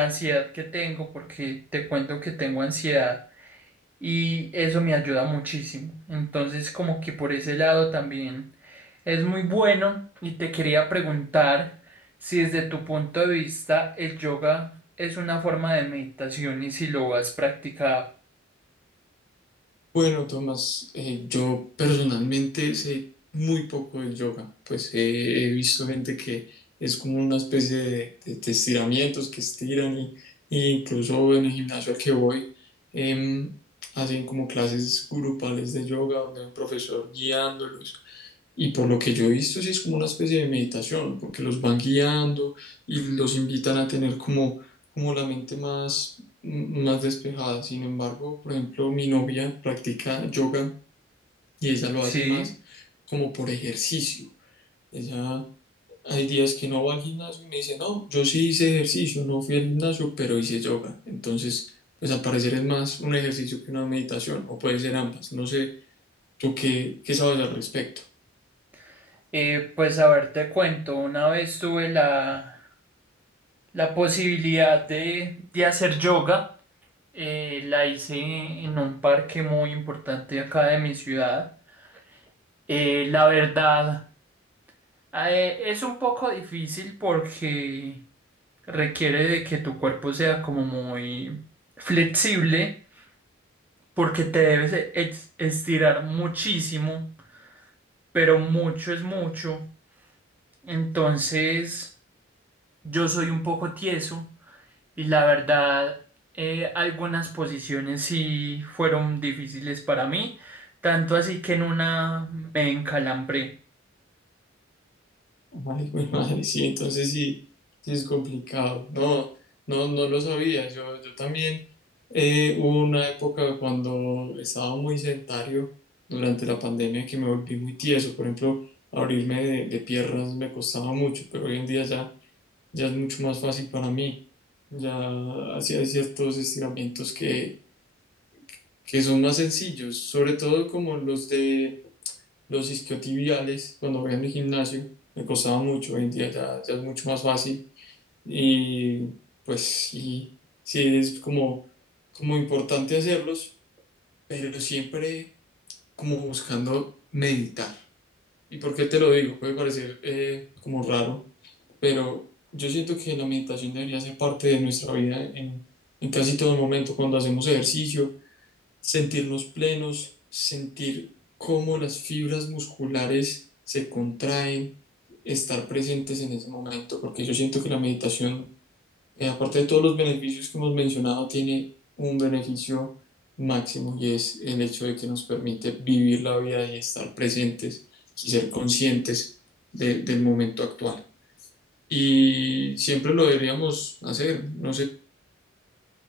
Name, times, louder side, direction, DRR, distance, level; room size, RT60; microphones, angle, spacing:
voice 1, 0.0-3.2 4.0-11.7 12.2-14.7 15.0-18.0 52.0-52.5 69.3-72.6 73.7-76.4 77.1-81.5 82.7-84.0 85.1-88.0 88.7-91.4 91.8-92.7 94.0-97.0 98.1-99.6 100.6-101.9 102.8-104.3 105.0-105.9 106.4-113.5, right 2 dB, 10° right, 2 dB, 0.3 m, -25 dB
voice 2, 19.9-23.0 23.3-32.4 32.9-33.5 33.9-38.3 38.6-44.5 45.0-46.1 46.4-50.7 51.6-52.8 53.1-54.3 54.9-55.5 56.0-61.6 62.0-65.7 66.4-67.9 115.5-117.4 117.8-119.3 119.7-121.6 122.1-125.7 126.1-128.6 128.9-132.1 132.7-134.1 134.7-137.5 138.9-141.8 142.5-144.8 145.2-147.9 148.2-149.1 149.5-150.3 150.7-151.6 152.1-153.5 154.3-155.2 156.0-156.8 157.1-157.8 158.5-161.2 161.8-162.2 162.5-165.6 166.0-168.1 168.8-170.1 170.3-171.1 171.4-173.4 173.7-174.7 175.2-178.5 179.2-181.6 182.0-182.9 183.4-187.8 188.2-189.2 189.7-191.0 191.9-194.8, left 2 dB, 50° left, 3 dB, 0.6 m, -26 dB
2.5 x 2.2 x 3.9 m, 0.38 s
head